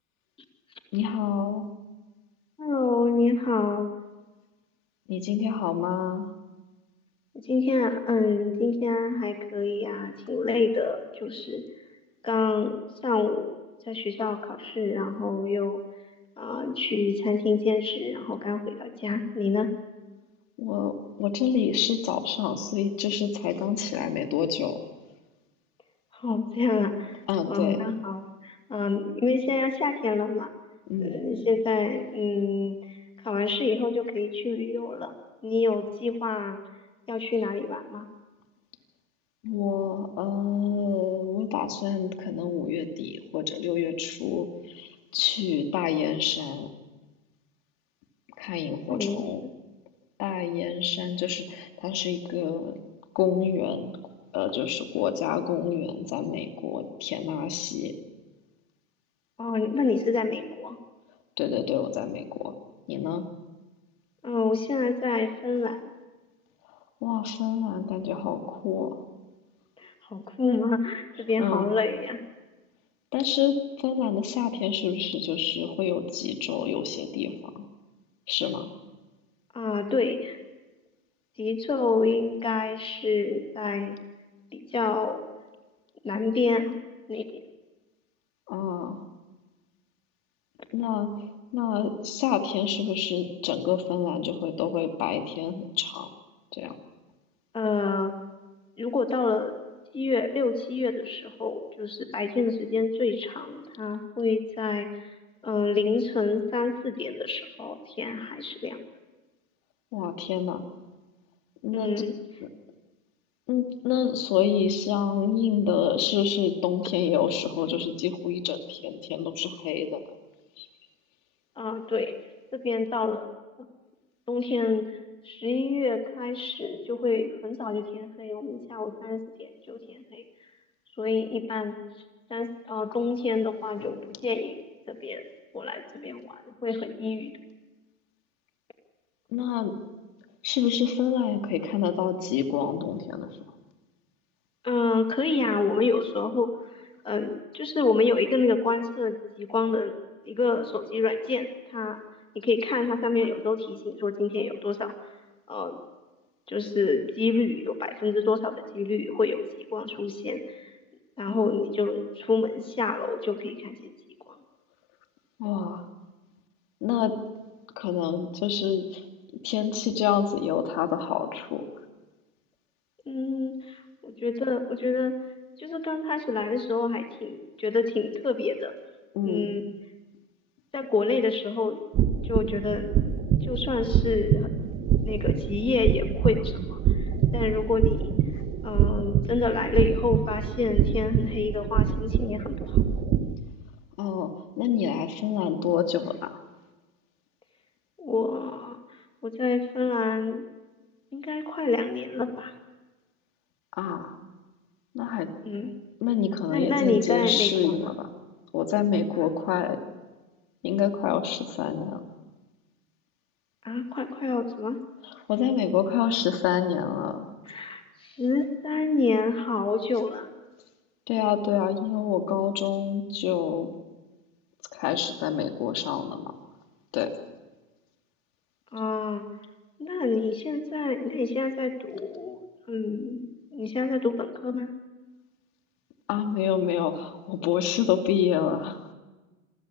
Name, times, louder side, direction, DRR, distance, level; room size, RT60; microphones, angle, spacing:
voice 1, 0.9-1.7 5.1-6.3 20.6-24.8 27.3-27.9 30.9-31.2 39.4-46.7 48.4-49.4 50.2-52.7 53.1-53.9 54.3-57.9 61.4-62.5 62.9-63.2 67.0-69.0 71.4-71.7 73.1-77.6 78.3-78.7 88.5-89.0 90.7-96.1 96.5-96.7 109.9-110.6 111.6-111.9 112.4-112.5 113.5-120.0 120.6-120.7 133.8-133.9 139.3-139.7 140.4-143.3 165.4-165.8 166.8-167.1 167.8-169.0 169.4-171.6 179.1-179.5 194.0-196.4 203.7-204.2 204.9-205.3 206.0-208.1 208.5-209.8 210.6-212.0 215.0-217.3 221.1-223.7 224.7-226.3 226.9-227.1 236.1-238.9, left 9 dB, 50° left, 6 dB, 2.6 m, -27 dB
voice 2, 2.6-3.9 7.4-11.6 12.2-12.8 13.0-13.6 13.9-15.8 16.4-19.7 26.1-27.2 27.5-30.5 31.0-35.1 35.4-36.6 37.1-38.1 48.9-49.5 59.4-60.8 64.2-65.9 69.8-72.2 79.5-80.4 81.4-84.0 84.5-85.2 86.0-86.8 87.1-87.3 97.5-98.1 98.8-99.6 99.9-105.1 105.4-108.8 111.7-112.1 121.6-122.2 122.5-123.3 123.6-123.7 124.3-125.0 125.2-130.2 131.0-131.8 132.3-134.6 134.9-135.3 135.5-137.3 144.6-149.9 150.2-152.0 152.3-154.9 155.5-155.8 156.5-159.4 159.7-160.7 161.2-163.9 164.3-164.4 173.1-175.2 175.6-178.7 179.2-179.6 180.7-181.8 182.2-182.9 183.5-184.5 185.0-188.1 188.6-192.8 198.0-198.8 199.2-200.4 201.1-202.5 205.5-205.7 206.5-207.9 213.6-214.8 217.5-220.3 228.7-229.3 229.8-232.4 232.7-234.7, left 4 dB, 15° left, 6 dB, 2.2 m, -28 dB
sound 1, 181.9-193.4, right 9 dB, 25° right, 1.3 m, -25 dB
27.0 x 15.0 x 8.6 m, 1.2 s
hypercardioid pair, 130°, 41 cm